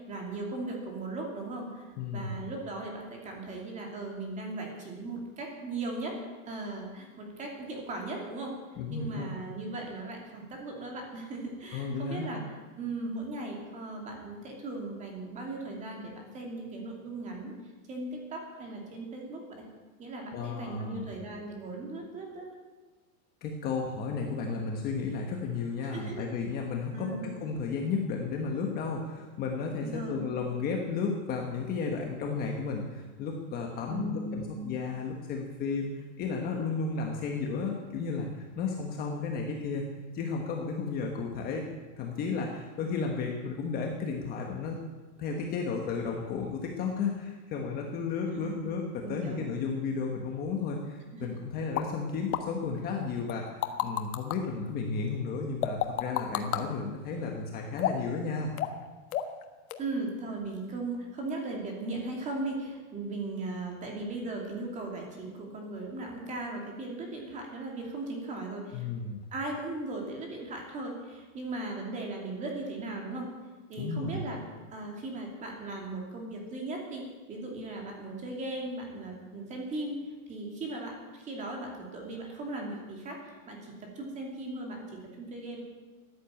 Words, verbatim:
làm nhiều công việc cùng một lúc, đúng không? Ừ. Và lúc đó thì bạn sẽ cảm thấy như là ờ mình đang giải trí một cách nhiều nhất, uh, một cách hiệu quả nhất, đúng không? Ừ. Nhưng mà như vậy nó lại phản tác dụng đó bạn. Ừ, không biết là um, mỗi ngày uh, bạn sẽ thường dành bao nhiêu thời gian để bạn xem những cái nội dung ngắn trên TikTok hay là trên Facebook vậy? Nghĩa là bạn sẽ dành bao nhiêu thời gian để ngồi lướt lướt lướt? Cái câu hỏi này của bạn làm mình suy nghĩ lại rất là nhiều nha. Tại vì nha, mình hông có một cái khung thời gian nhất định để mà lướt đâu. Mình á thì Đúng sẽ rồi. thường lồng ghép lướt vào những cái giai đoạn trong ngày của mình, lúc, ờ, tắm, lúc chăm sóc Ừm. da, lúc xem phim, ý là nó luôn luôn nằm xen giữa, kiểu như là, nó song song cái này cái kia, chứ hông có một cái khung giờ cụ thể. Thậm chí là đôi khi làm việc mình cũng để cái điện thoại mà nó theo cái chế độ tự động cuộn của TikTok á, xong rồi nó cứ lướt, lướt, lướt rồi tới Mình những hiểu. cái nội dung video mình không muốn thôi. Mình cũng thấy là nó xâm chiếm cuộc sống của mình khá là nhiều và, ừm, hông biết là mình có bị nghiện hông nữa, nhưng mà thật ra là bạn hỏi thì mình thấy là mình xài khá là nhiều đó nha. Ừm, thôi mình không không nhắc về việc nghiện hay không đi. Mình, à tại vì bây giờ cái nhu cầu giải trí của con người lúc nào cũng cao và cái việc lướt điện thoại đó là việc không tránh khỏi rồi. Ừm. Ai cũng rồi sẽ lướt điện thoại thôi. Nhưng mà vấn đề là mình lướt như thế nào, đúng không? Thì Đúng không rồi. biết là, ờ, khi mà bạn làm một công việc duy nhất đi, ví dụ như là bạn ngồi chơi game, bạn, ờ, xem phim, thì khi mà bạn khi đó bạn tưởng tượng đi, bạn không làm việc gì khác, bạn chỉ tập trung xem phim thôi, bạn chỉ tập trung chơi game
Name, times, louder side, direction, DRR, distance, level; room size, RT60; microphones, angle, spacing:
voice 1, 0.1-6.2 6.5-12.4 12.8-17.5 17.9-19.7 20.0-22.5 25.8-26.3 26.9-27.3 29.8-30.3 33.9-34.8 48.3-48.6 49.0-49.5 51.1-51.4 59.8-68.9 69.3-73.3 73.7-74.4 74.7-77.0 77.3-79.9 80.3-85.6, right 2 dB, 15° right, 0 dB, 2.7 m, -38 dB
voice 2, 2.0-2.3 8.8-9.3 11.7-12.3 20.3-21.1 23.4-34.1 34.3-35.9 36.2-38.3 38.6-39.8 40.1-41.6 42.0-44.8 45.2-58.5 68.7-69.2 73.8-74.2, left 5 dB, 20° left, 1 dB, 1.3 m, -33 dB
sound 1, 51.8-51.9 52.3-52.4 53.3-54.4 55.6-56.6 57.8-58.2 58.6-58.8 59.1-59.4 59.7-59.8, left 12 dB, 80° left, 1.5 m, -30 dB
14.0 x 10.5 x 9.0 m, 1.3 s
supercardioid pair, 170°, 42 cm